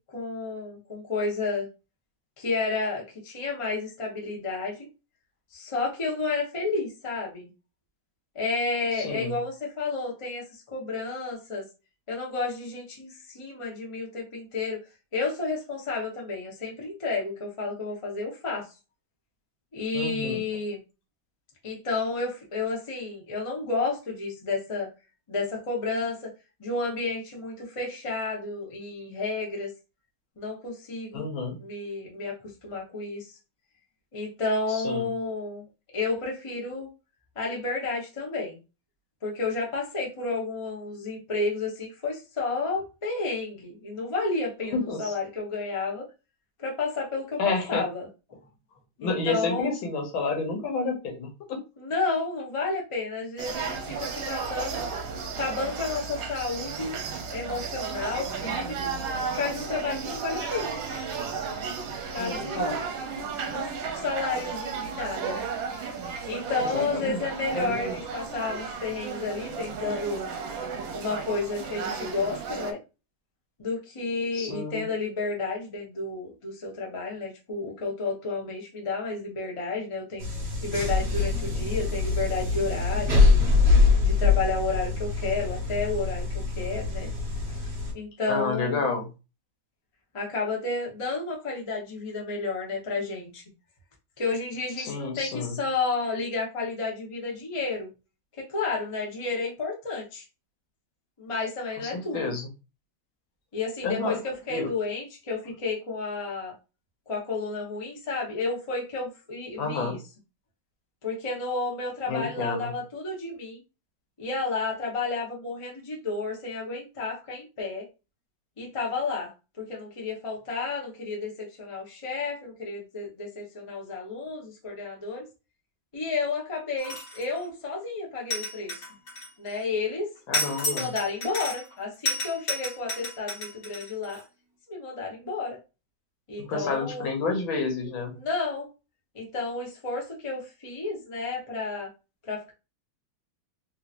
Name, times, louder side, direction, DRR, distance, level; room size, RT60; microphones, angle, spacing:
voice 1, 0.1-1.7 2.4-4.9 5.5-7.5 8.3-11.6 12.1-14.8 15.1-18.7 19.7-20.8 21.6-24.9 25.3-26.3 26.6-29.7 30.4-31.3 31.6-32.3 32.6-33.3 34.1-35.6 35.9-36.9 37.4-38.6 39.2-46.0 46.6-48.1 49.0-49.7 51.8-54.8 55.3-57.0 57.3-58.9 59.3-60.8 62.1-62.8 63.5-65.4 66.2-70.3 70.9-72.8 73.6-80.3 80.6-83.4 84.0-87.1 87.9-88.9 90.1-93.4 94.2-97.9 98.4-100.2 101.2-102.2 103.5-106.5 107.1-110.0 111.0-113.6 114.2-117.8 118.6-119.3 119.6-125.2 125.9-128.8 129.4-130.1 130.7-134.2 134.7-135.6 136.3-137.1 138.1-138.7 139.1-141.9 142.2-142.5, left 3 dB, 25° left, -2 dB, 0.6 m, -31 dB
voice 2, 8.9-9.4 19.9-20.4 31.1-31.6 34.7-35.1 44.7-45.2 47.4-47.9 49.0-51.6 62.2-62.8 66.6-67.3 67.6-67.7 74.3-74.9 88.3-89.1 94.8-95.6 101.8-102.5 103.8-104.2 104.5-104.7 109.6-110.0 112.1-112.7 130.3-130.9 136.4-138.2, left 4 dB, 80° left, 2 dB, 1.7 m, -30 dB
sound 1, 53.4-72.7, right 5 dB, 75° right, 1.3 m, -34 dB
sound 2, 80.2-87.9, left 4 dB, 45° right, 0.8 m, -24 dB
sound 3, 126.8-127.4 128.3-129.6 130.3-131.7 132.1-134.2, left 2 dB, 45° left, 2.2 m, -31 dB
3.6 x 3.0 x 2.5 m, 0.29 s
omnidirectional pair, 2.2 m